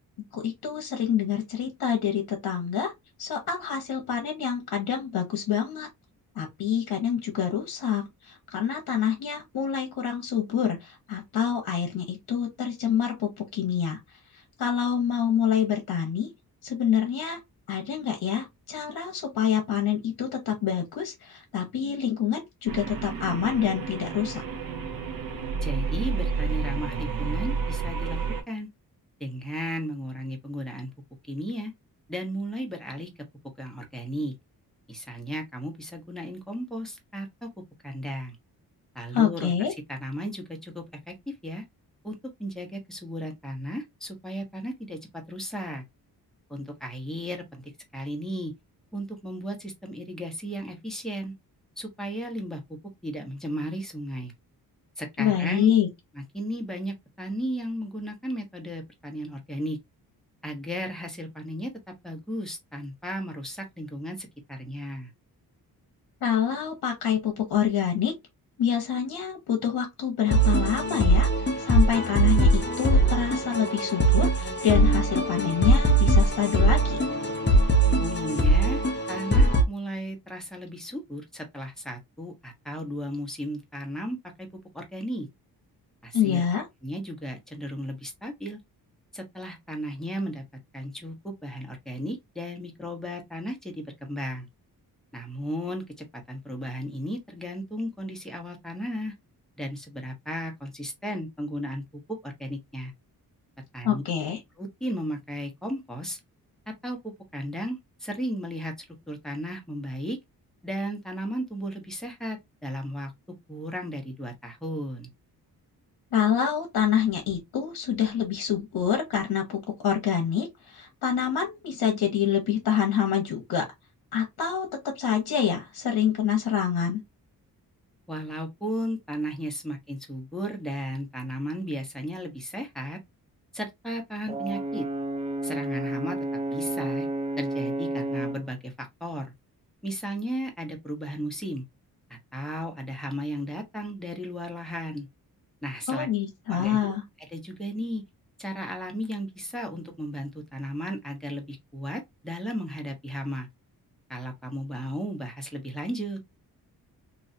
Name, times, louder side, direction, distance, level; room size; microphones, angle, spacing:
voice 1, 0.3-2.9 3.2-5.9 6.3-14.0 14.6-16.3 16.6-17.4 17.7-24.4 39.1-39.7 55.2-55.9 66.2-68.1 68.6-71.3 71.6-77.0 86.1-86.6 103.8-104.4 116.1-123.7 124.1-124.7 125.0-127.0 145.9-147.0, left 9 dB, 75° left, 1.0 m, -27 dB
sound 1, 22.7-28.4, right 5 dB, 60° right, 0.8 m, -30 dB
voice 2, 25.6-28.2 28.5-28.7 29.2-30.9 31.3-31.7 32.1-33.1 33.6-34.3 34.9-37.5 37.8-38.4 38.9-39.5 39.9-41.6 42.0-45.8 46.5-47.4 47.9-48.5 48.9-51.3 51.8-52.8 53.0-54.3 55.0-55.7 56.1-59.8 60.4-65.1 78.0-78.8 79.1-84.5 84.7-85.3 86.0-86.5 86.8-88.6 89.1-90.4 90.7-94.5 95.1-99.1 99.6-102.9 103.7-104.0 104.6-106.2 106.8-108.7 109.1-110.2 110.6-113.1 113.5-115.1 128.1-133.0 133.5-134.8 135.4-136.2 136.5-137.1 137.4-139.3 139.8-141.6 142.1-145.1 145.6-146.1 146.5-146.9 147.2-148.0 148.4-153.5 154.1-156.2, equal, ahead, 1.2 m, -35 dB
sound 2, 70.3-79.6, right 1 dB, 30° left, 0.8 m, -21 dB
Brass instrument, 134.3-138.5, right 1 dB, 20° right, 0.4 m, -31 dB
3.1 x 2.6 x 2.6 m
cardioid pair, 95°, 38 cm